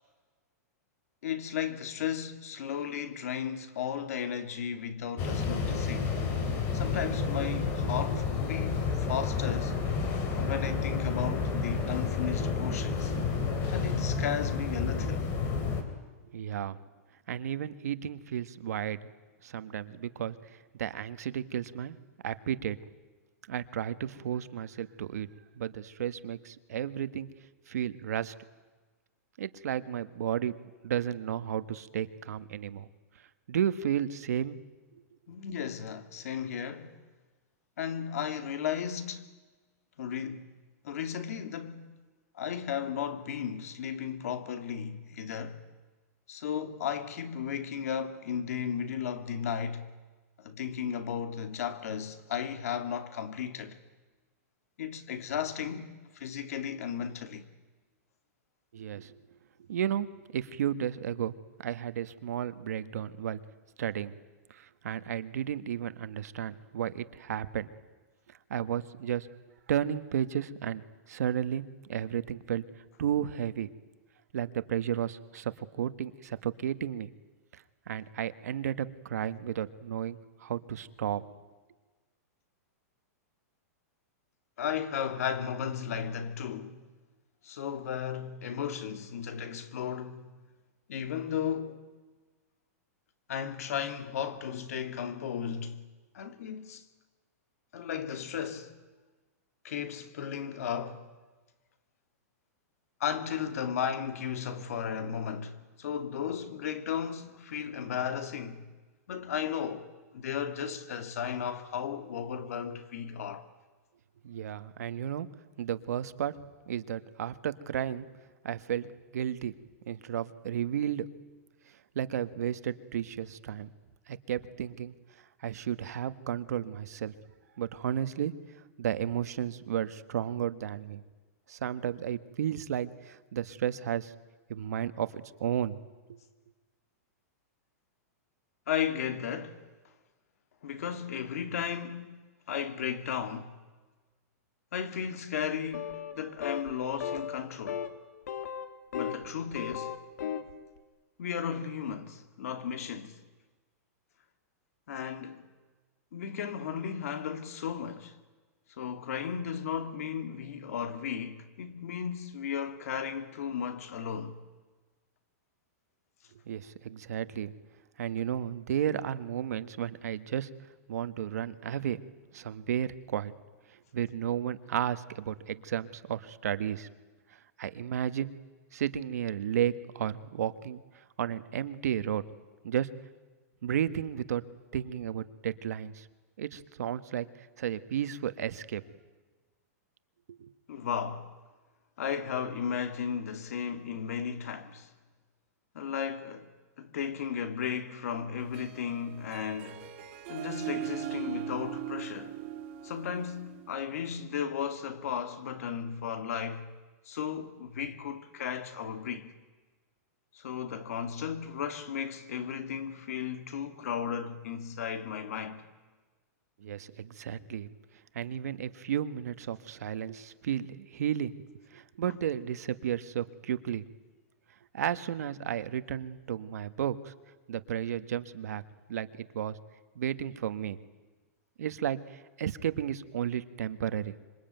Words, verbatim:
It's like the stress slowly drains all the energy without us noticing. Sometimes my heart beats faster when I think about the unfinished portions, and it scares me a little. Yeah, and even eating feels wired sometimes because the anxiety kills my appetite. I try to force myself to eat, but the stress makes everything feel rushed. It's like my body doesn't know how to stay calm anymore. Do you feel same? Yes, uh, same here. And I realized re- recently that I have not been sleeping properly either. So I keep waking up in the middle of the night uh, thinking about the chapters I have not completed. It's exhausting physically and mentally. Yes. You know, a few days ago, I had a small breakdown while studying, and I didn't even understand why it happened. I was just turning pages, and suddenly everything felt too heavy, like the pressure was suffocating, suffocating me, and I ended up crying without knowing how to stop. I have had moments like that too. So where emotions just explode even though I'm trying hard to stay composed, and it's like the stress keeps building up until the mind gives up for a moment. So those breakdowns feel embarrassing, but I know they are just a sign of how overwhelmed we are. Yeah, and you know, the worst part is that after crying, I felt guilty instead of revealed, like I wasted precious time. I kept thinking I should have controlled myself, but honestly, the emotions were stronger than me. Sometimes it feels like the stress has a mind of its own. I get that because every time I break down, I feel scary that I'm losing control. But the truth is, we are all humans, not machines, and we can only handle so much. So, crying does not mean we are weak, it means we are carrying too much alone. Yes, exactly. And you know, there are moments when I just want to run away somewhere quiet where no one asks about exams or studies. I imagine sitting near a lake or walking on an empty road, just breathing without thinking about deadlines. It sounds like such a peaceful escape. Wow, I have imagined the same in many times. Like uh, taking a break from everything and just existing without pressure. Sometimes I wish there was a pause button for life so we could catch our breath. So the constant rush makes everything feel too crowded inside my mind. Yes, exactly. And even a few minutes of silence feel healing, but they disappear so quickly. As soon as I return to my books, the pressure jumps back like it was waiting for me. It's like escaping is only temporary.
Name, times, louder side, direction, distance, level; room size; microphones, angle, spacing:
voice 1, 1.2-6.1 6.7-9.7 10.4-13.1 13.7-15.3 35.3-37.0 37.8-39.3 40.0-40.5 40.8-42.0 42.3-45.6 46.3-49.9 50.4-53.8 54.8-57.5 84.6-86.8 87.4-90.4 90.9-91.9 93.3-95.8 96.1-96.9 97.7-98.7 99.6-101.0 103.0-108.6 109.1-113.5 138.7-139.6 140.6-142.2 142.5-143.5 144.7-147.8 148.9-149.9 151.2-153.2 154.9-155.5 156.1-158.2 158.8-164.4 190.7-191.3 192.0-194.9 195.7-196.5 196.8-199.9 200.3-202.4 202.8-206.7 207.1-209.3 210.3-215.6, left 8 dB, 65° left, 2.5 m, -35 dB
sound 1, 5.2-15.8, left 5 dB, 25° left, 3.1 m, -30 dB
voice 2, 16.3-16.8 17.3-19.1 19.4-20.4 20.8-22.0 22.2-22.8 23.5-25.3 25.5-27.3 27.7-28.3 29.4-30.5 30.8-32.9 33.5-34.6 58.7-59.1 59.7-61.3 61.6-63.4 63.8-64.1 64.5-67.7 68.5-69.3 69.7-70.8 71.1-72.6 73.0-73.7 74.3-77.1 77.5-81.3 114.2-115.3 115.6-116.3 116.7-118.1 118.4-119.5 119.9-121.1 121.9-123.7 124.1-124.9 125.4-127.1 127.6-128.3 128.8-131.0 131.5-134.1 134.5-135.8 136.1-136.2 166.5-167.5 168.0-170.5 170.9-172.0 172.3-173.3 173.9-176.9 177.6-178.3 178.7-180.8 181.2-182.2 182.6-182.9 183.6-184.4 184.7-186.1 186.4-187.3 187.6-188.8 190.3-190.5 216.6-217.7 218.1-221.3 221.7-223.8 224.7-227.1 227.5-228.6 228.9-229.6 229.9-230.8 231.6-234.2, right 10 dB, 80° right, 1.5 m, -33 dB
sound 2, 145.7-146.2 146.4-146.7 147.0-147.4 147.7-147.9 148.3-149.3 149.5-150.5, left 9 dB, 85° left, 2.6 m, -35 dB
Harp, 198.4-203.9, right 12 dB, 45° right, 2.3 m, -39 dB
26.0 x 24.5 x 9.2 m
supercardioid pair, 170°, 9 cm